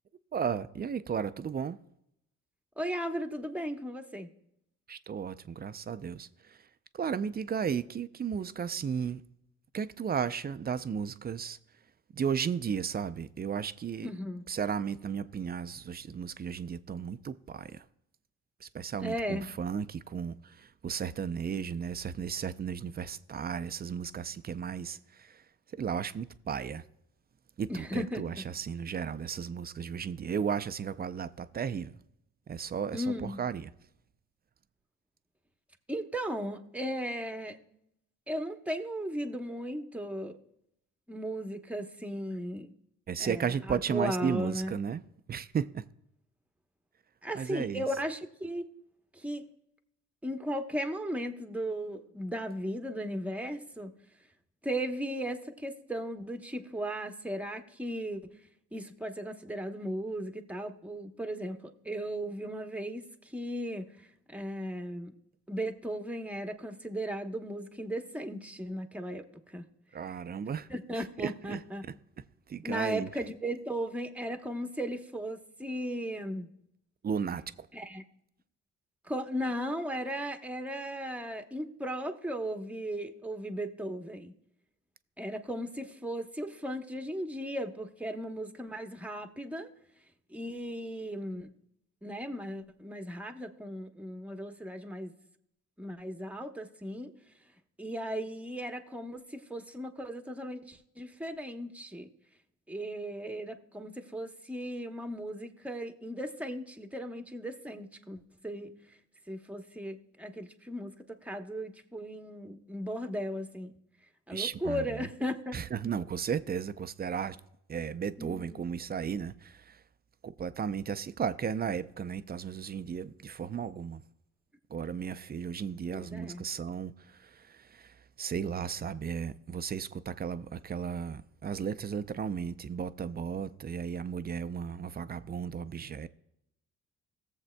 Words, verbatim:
Opa, e aí, Clara, tudo bom? Oi, Álvaro, tudo bem com você? Estou ótimo, graças a Deus. Clara, me diga aí, que, que música assim, o que é que tu acha das músicas de hoje em dia, sabe? Eu acho que, Uhum. sinceramente, na minha opinião, as, as músicas de hoje em dia estão muito paia. Especialmente com o É, funk, com o sertanejo, né? Sertanejo, sertanejo universitário, essas músicas assim que é mais, sei lá, eu acho muito paia. E tu, o que é que tu acha assim, no geral, dessas músicas de hoje em dia? Eu acho assim que a qualidade tá terrível. É só, é só hum. porcaria. Então, é, eu não tenho ouvido muito música assim, É, se é que a é, gente pode chamar isso de atual, música, né? né? Mas é Assim, eu isso. acho que, que em qualquer momento do, da vida, do universo, teve essa questão do tipo, ah, será que isso pode ser considerado música e tal? Por, por exemplo, eu vi uma vez que é, Beethoven era considerado música indecente naquela época. Caramba, diga Na aí. época de Beethoven, era como se ele fosse. Lunático. co- Não, era, era impróprio ouvir, ouvir Beethoven. Era como se fosse o funk de hoje em dia, porque era uma música mais rápida e, né, mais, mais rápida, com uma velocidade mais, mais alta, assim. E aí era como se fosse uma coisa totalmente diferente. E Era como se fosse uma música indecente, literalmente indecente, como se, se fosse aquele tipo de música tocado tipo em, em bordel, assim. A Vixe loucura. Maria. Não, com certeza, considerar é, Beethoven como isso aí, né? Completamente assim, claro que é na época, né? Então as músicas hoje em dia, de forma alguma. Agora, minha filha, hoje em dia as Pois é. músicas são, sei lá, sabe? É, você escuta aquela, aquela, as letras literalmente, bota, bota, e aí a mulher é uma, uma vagabunda, um objeto.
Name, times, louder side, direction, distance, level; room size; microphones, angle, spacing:
voice 1, 0.3-1.8 4.9-6.6 6.9-9.2 9.7-11.6 12.1-14.1 14.5-17.8 18.6-25.4 25.8-26.8 27.6-32.0 32.5-33.7 43.1-45.0 45.3-45.8 47.3-47.9 69.9-70.7 71.0-71.6 72.5-73.1 77.0-77.7 114.3-115.1 115.5-117.4 117.7-119.8 120.2-124.0 124.7-136.1, right 7 dB, 30° right, 0.5 m, -34 dB
voice 2, 2.8-4.3 14.0-14.4 19.0-19.5 27.7-28.4 32.9-33.4 35.9-37.6 38.3-40.4 41.1-42.7 43.2-44.8 47.2-48.7 49.1-49.4 50.2-53.9 54.6-58.3 58.7-65.1 65.5-69.7 70.7-71.8 72.6-76.5 77.7-78.0 79.0-84.3 85.2-89.7 90.3-91.5 92.0-95.1 95.8-97.1 97.8-102.1 102.7-108.7 109.3-113.7 114.3-115.6 118.2-118.6 125.9-126.4, equal, 5° right, 1.0 m, -36 dB
17.5 x 7.3 x 2.2 m
cardioid pair, 90°, 30 cm